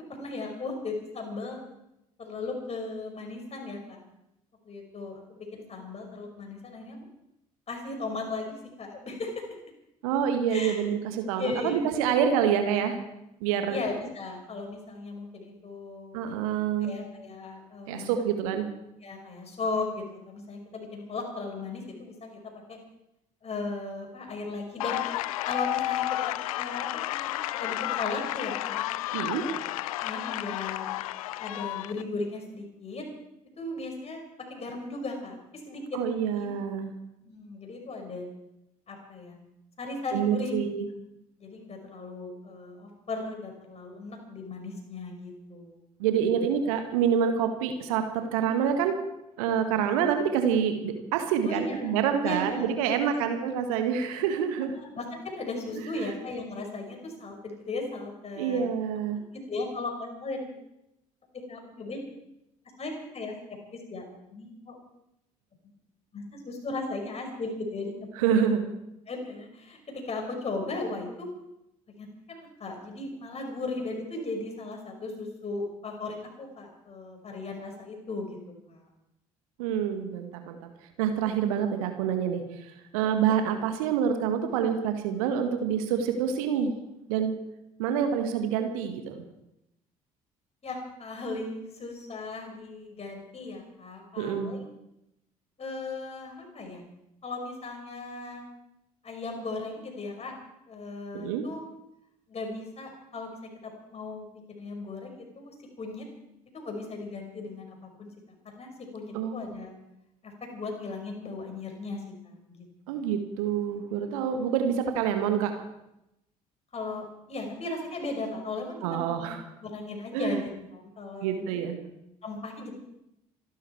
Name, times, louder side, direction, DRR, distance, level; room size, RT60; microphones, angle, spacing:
voice 1, 0.1-1.6 2.2-4.0 4.6-7.0 7.7-9.4 10.5-10.8 11.4-11.9 13.7-16.2 16.8-18.1 19.0-22.4 22.7-22.8 23.4-25.0 25.5-26.2 26.5-28.8 29.3-29.5 30.0-31.0 31.4-33.1 33.6-34.2 34.5-36.5 37.2-38.3 38.9-39.4 39.8-40.6 41.4-45.9 51.5-51.8 52.2-52.8 53.1-53.3 53.6-53.7 54.8-58.7 59.3-60.5 61.3-62.0 62.8-63.3 63.7-64.8 66.1-68.2 69.1-71.3 72.0-78.4 78.7-78.9 82.9-83.0 90.6-94.7 95.6-96.8 97.2-98.4 99.0-100.4 100.7-101.6 102.3-106.1 106.5-109.7 110.2-113.0 116.7-119.3 119.6-121.6 122.2-122.7, left 3 dB, 35° left, 2 dB, 5.6 m, -37 dB
voice 2, 10.0-13.0 13.4-13.8 16.1-17.0 17.9-18.7 29.1-29.4 35.9-36.9 40.1-40.8 46.0-49.0 49.4-54.7 55.8-56.1 58.4-59.2 68.2-68.6 79.6-80.7 81.0-86.7 87.1-87.4 87.8-89.3 94.2-94.5 101.1-101.4 109.1-109.5 112.9-115.5 118.8-119.4 120.1-120.4 121.2-121.8, right 8 dB, 70° right, 6 dB, 1.8 m, -27 dB
sound 1, 24.8-32.0, left 15 dB, 70° left, 0.5 m, -32 dB
27.0 x 11.5 x 4.6 m, 0.85 s
figure-of-eight pair, 50°, 19 cm